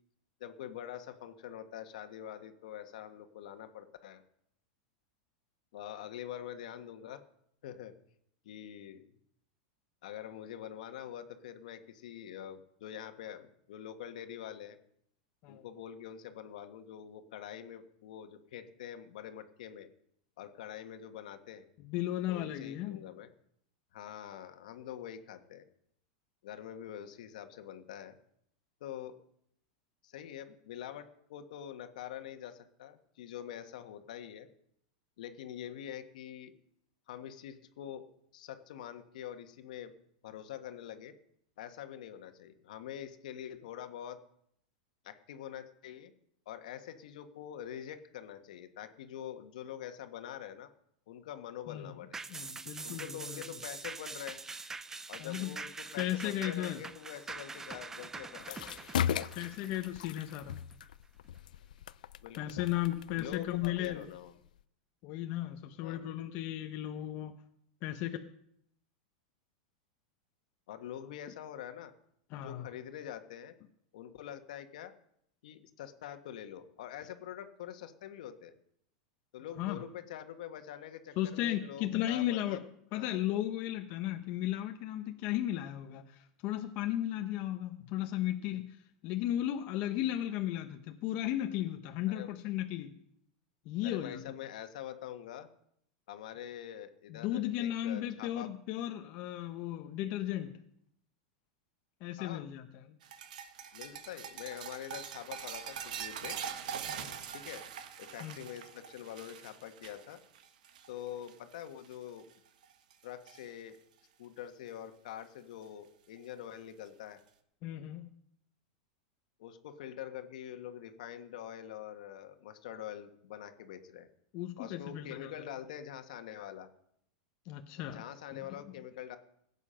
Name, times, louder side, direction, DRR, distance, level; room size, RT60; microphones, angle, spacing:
voice 1, 0.4-4.2 5.7-7.2 7.6-7.9 8.4-9.1 10.0-14.8 15.5-19.9 20.4-21.6 22.3-23.3 23.9-25.6 26.4-28.2 28.8-29.1 30.0-34.5 35.2-36.5 37.1-38.0 38.3-39.9 40.2-41.1 41.6-44.2 45.0-46.1 46.4-50.7 51.1-52.2 52.8-54.4 55.1-58.8 62.2-62.4 63.1-64.4 65.8-66.0 70.7-71.9 72.3-73.5 73.9-74.9 75.4-78.5 79.3-82.6 82.9-83.2 92.1-92.3 93.8-95.5 96.1-98.5 102.2-102.5 103.7-106.4 107.3-107.6 108.0-110.2 110.9-112.2 113.0-113.8 114.2-117.2 119.4-124.1 124.6-126.7 127.9-129.2, left 10 dB, 70° left, 8 dB, 1.5 m, -45 dB
voice 2, 21.8-23.0 51.7-51.9 52.3-53.6 55.2-55.5 56.0-56.8 59.3-60.6 62.4-64.0 65.0-67.3 67.8-68.2 72.3-72.7 79.6-79.8 81.2-82.6 82.9-88.8 89.0-92.9 93.6-94.2 97.1-100.5 102.0-103.0 106.9-107.1 108.2-108.4 117.6-118.1 124.3-125.3 127.5-128.0 128.3-128.5, left 13 dB, 45° left, 5 dB, 0.9 m, -35 dB
sound 1, 52.1-60.8 61.3-61.4, right 4 dB, 10° right, 0.6 m, -44 dB
sound 2, 58.4-64.6, left 9 dB, 90° left, 0.5 m, -38 dB
sound 3, 103.0-111.5 111.8-112.2 112.6-113.5 114.8-114.9 116.2-116.3, right 8 dB, 80° right, 1.5 m, -43 dB
16.0 x 8.3 x 5.8 m, 0.72 s
supercardioid pair, 150°, 4 cm